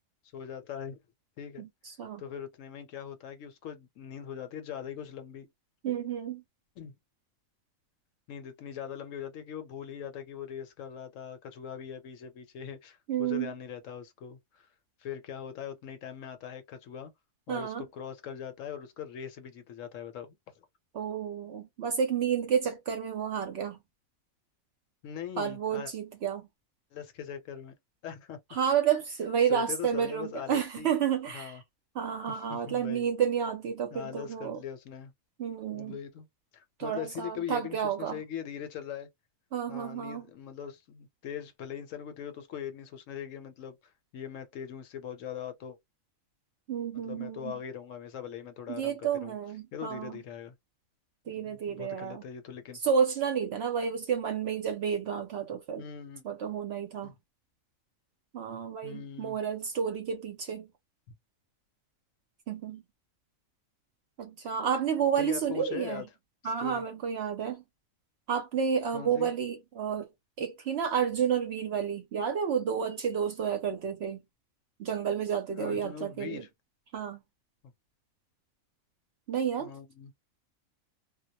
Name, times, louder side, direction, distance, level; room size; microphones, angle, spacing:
voice 1, 0.3-1.0 1.4-1.7 2.2-5.5 5.9-6.0 6.8-6.9 8.3-14.7 15.0-17.1 17.5-20.4 25.0-25.9 26.9-27.7 28.0-28.4 29.5-31.0 31.3-31.6 32.3-33.1 33.9-35.1 35.7-36.3 36.5-39.1 39.7-45.8 46.9-49.4 49.7-50.6 51.3-52.8 55.8-56.2 57.0-57.1 58.8-59.4 65.2-66.1 66.4-66.8 68.9-69.3 75.5-76.5 77.6-77.7 79.6-80.2, left 8 dB, 70° left, 0.9 m, -41 dB
voice 2, 1.6-2.2 5.8-6.4 13.1-13.5 17.5-17.8 20.9-23.8 25.4-26.5 28.5-31.6 32.0-34.6 35.4-36.0 36.8-38.2 39.5-40.3 46.7-47.5 48.7-50.2 51.3-52.2 52.8-55.8 56.2-57.1 58.3-60.7 62.5-62.8 64.2-66.1 66.4-67.6 68.3-70.1 70.4-74.2 74.8-76.5 76.9-77.2 79.3-79.7, right 7 dB, 65° right, 0.7 m, -30 dB
2.2 x 2.0 x 2.7 m
omnidirectional pair, 1.4 m